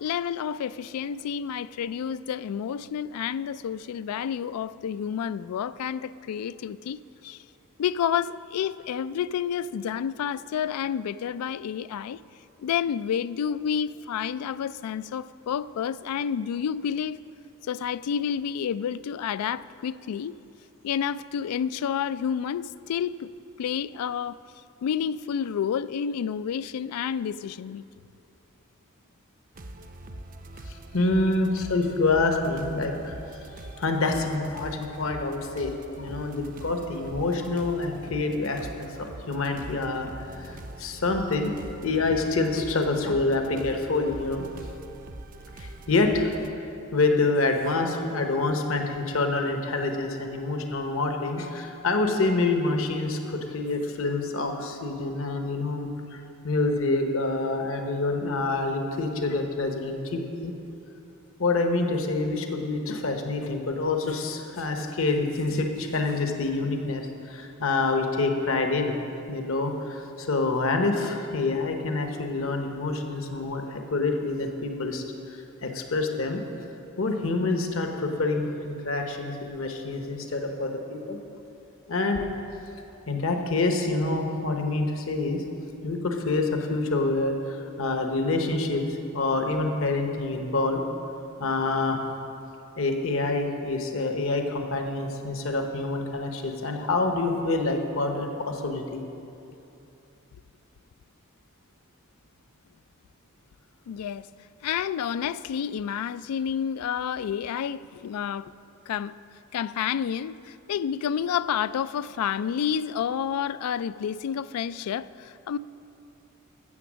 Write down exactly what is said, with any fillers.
level of efficiency might reduce the emotional and the social value of the human work and the creativity, because if everything is done faster and better by A I, then where do we find our sense of purpose? And do you believe society will be able to adapt quickly enough to ensure humans still p- play a meaningful role in innovation and decision making? Hmm, so if you ask me, like, and that's an important point I would say, you know, the- because the emotional and creative aspects of humanity are something A I still struggles to replicate fully, you know. Yet, with the advanced advancement in general intelligence and emotional modeling, I would say maybe machines could create films, oxygen, and you know, music uh, and even uh, literature that resonate deeply. What I mean to say, which could be fascinating, but also s- uh, scary since it challenges the uniqueness uh, we take pride in. You know, so and if A I can actually learn emotions more accurately than people st- express them, would humans start preferring interactions with machines instead of other people? And in that case, you know what I mean to say is we could face a future where uh, relationships or even parenting involve uh, a- AI is uh, A I companions instead of human connections. And how do you feel like about that possibility? Yes, and honestly, imagining uh, A I uh, com- companions like becoming a part of a families or uh, replacing a friendship, um,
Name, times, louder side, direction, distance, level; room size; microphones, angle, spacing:
voice 1, 0.0-7.4 7.8-12.2 12.6-17.2 17.6-20.4 20.8-23.3 23.6-24.4 24.8-27.8 103.9-104.3 104.6-108.5 108.9-109.2 109.5-115.6, left 8 dB, 85° left, 0.3 m, -29 dB
sound 1, 29.5-46.5, right 1 dB, 40° right, 0.5 m, -43 dB
voice 2, 30.7-33.2 33.8-40.1 40.4-41.5 41.8-44.4 45.5-46.3 46.9-60.5 61.4-68.9 69.3-76.4 77.0-81.2 81.9-82.2 83.1-85.4 85.8-90.8 91.4-92.0 92.8-99.0, left 3 dB, 65° left, 1.0 m, -27 dB
13.5 x 8.0 x 6.2 m
head